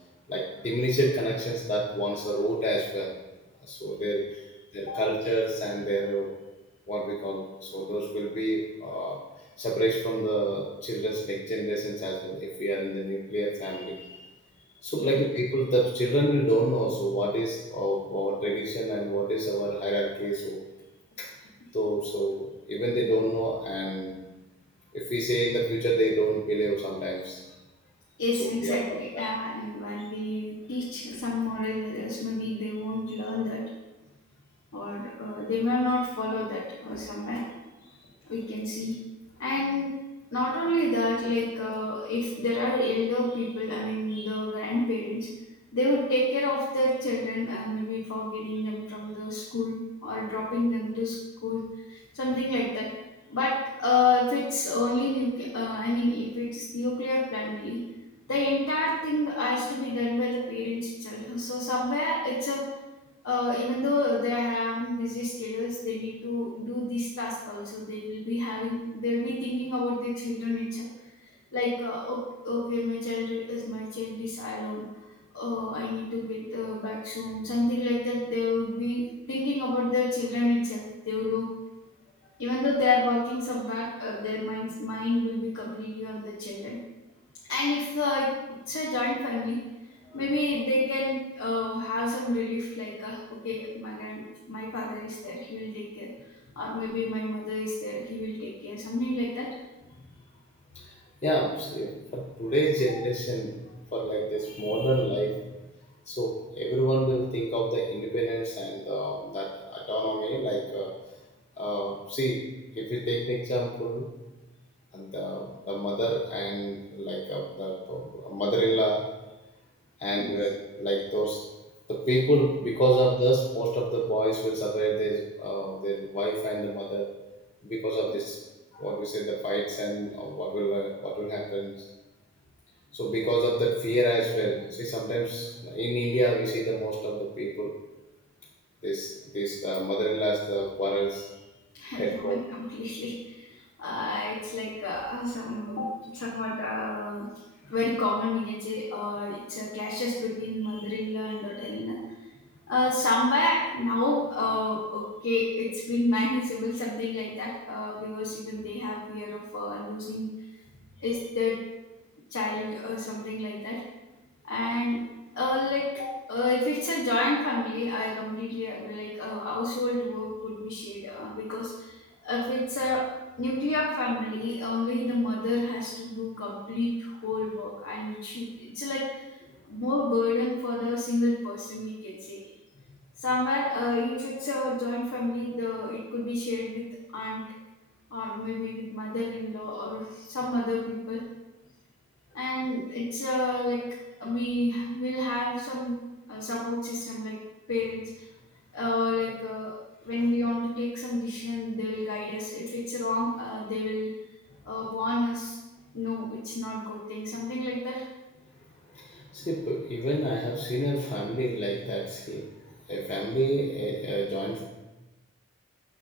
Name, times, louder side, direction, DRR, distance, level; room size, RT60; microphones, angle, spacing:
voice 1, 0.3-3.1 3.6-6.3 6.9-9.2 9.6-14.2 14.8-20.6 21.2-21.3 21.7-24.1 24.9-27.4 28.6-28.8 29.1-29.3 30.0-30.1 33.1-33.2 90.1-90.2 100.7-100.9 101.2-103.6 103.9-105.3 106.1-110.9 111.6-112.4 112.7-114.1 114.9-119.0 120.0-121.4 121.9-127.1 127.6-128.4 128.7-131.8 132.9-137.7 138.8-141.3 142.0-142.4 147.6-147.7 150.7-150.9 151.6-151.7 208.9-212.5 212.9-214.6, right 1 dB, 35° left, -3 dB, 0.5 m, -28 dB
voice 2, 28.2-33.6 34.7-37.4 38.2-39.0 39.4-39.9 40.3-45.3 45.7-52.9 53.3-57.8 58.3-62.6 63.2-70.9 71.5-72.2 72.4-74.9 75.3-81.5 82.4-86.8 87.5-88.3 88.7-89.6 90.1-99.5 120.1-120.3 141.7-147.3 147.7-152.0 152.7-160.3 161.0-161.5 162.3-163.8 164.4-165.0 165.3-173.0 173.4-179.3 179.7-182.4 183.2-186.8 187.1-187.4 188.1-191.2 192.3-193.8 194.2-195.9 196.3-197.4 197.7-198.3 198.7-199.7 200.0-204.1 204.6-205.6 205.9-208.1, left 2 dB, 90° left, -5 dB, 0.9 m, -29 dB
6.5 x 6.0 x 2.6 m, 1.1 s
head